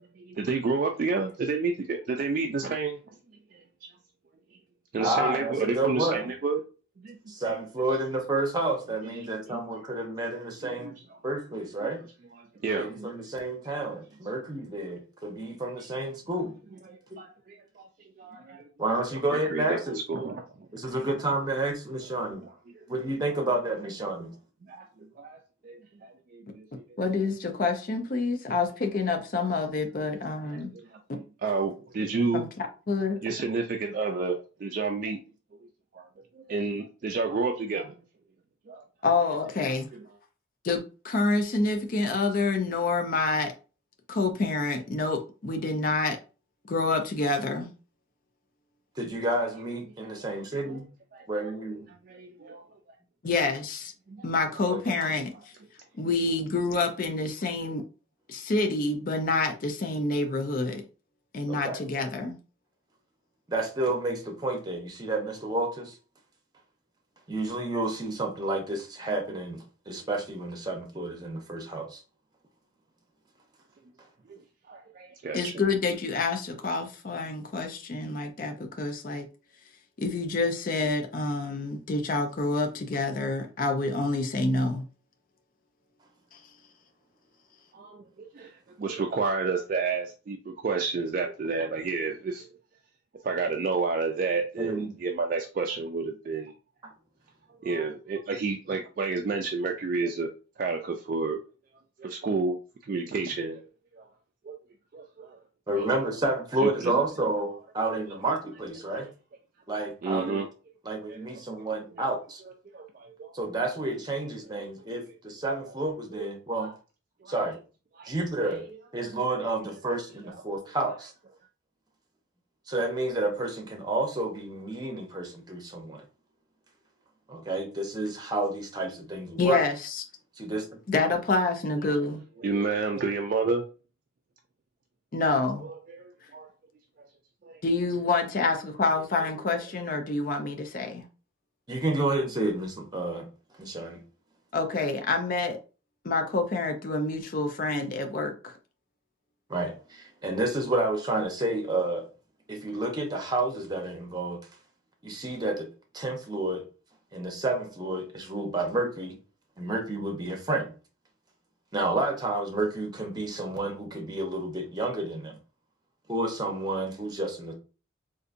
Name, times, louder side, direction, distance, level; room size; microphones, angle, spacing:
voice 1, 0.2-3.2 3.5-3.9 4.9-6.6 7.0-7.2 9.0-9.3 10.6-11.2 11.8-11.9 12.6-13.1 17.2-17.3 17.8-17.9 18.2-18.7 19.3-20.4 22.8-22.9 24.7-25.8 26.3-26.7 30.5-32.4 33.1-35.2 35.9-36.0 36.3-37.9 38.7-38.8 50.0-50.8 51.1-51.5 52.1-52.7 54.1-54.3 74.3-74.4 74.7-75.5 87.7-88.5 88.8-92.5 93.2-96.5 97.6-100.3 100.6-101.4 102.0-102.6 102.8-103.6 103.9-104.1 104.4-104.6 104.9-105.4 105.8-105.9 106.6-107.0 110.0-110.5 110.9-111.2 112.7-113.4 116.5-116.7 117.2-117.4 118.0-118.1 132.4-133.6 135.6-136.5 137.4-137.6, right 4 dB, 45° right, 0.3 m, -30 dB
voice 2, 5.0-6.3 7.3-10.9 11.2-12.0 12.7-16.5 18.8-20.0 20.7-22.5 22.9-24.3 49.0-50.9 51.3-51.9 54.7-54.9 61.5-61.8 63.5-66.0 67.3-69.6 69.9-72.0 94.6-94.9 96.8-96.9 105.7-109.1 109.7-110.4 110.8-112.4 113.3-116.7 117.3-117.6 118.1-118.6 118.9-121.1 122.7-126.0 127.3-129.6 130.4-130.8 141.7-143.3 143.6-144.0 149.5-152.0 152.5-154.4 155.0-155.7 155.9-156.7 157.1-159.2 159.6-160.7 161.7-165.4 166.1-167.5, right 2 dB, 20° right, 0.7 m, -30 dB
voice 3, 27.0-30.7 32.3-32.5 32.9-33.2 39.0-39.9 40.6-43.5 44.1-46.2 46.7-47.7 53.2-53.9 54.2-55.3 56.0-57.8 58.3-60.8 61.3-62.4 75.3-79.3 80.0-84.8 86.3-86.4 129.4-130.0 130.9-132.2 135.1-135.7 137.6-141.0 144.5-145.6 146.0-148.5, left 3 dB, 45° left, 0.5 m, -27 dB
3.8 x 2.5 x 2.5 m
head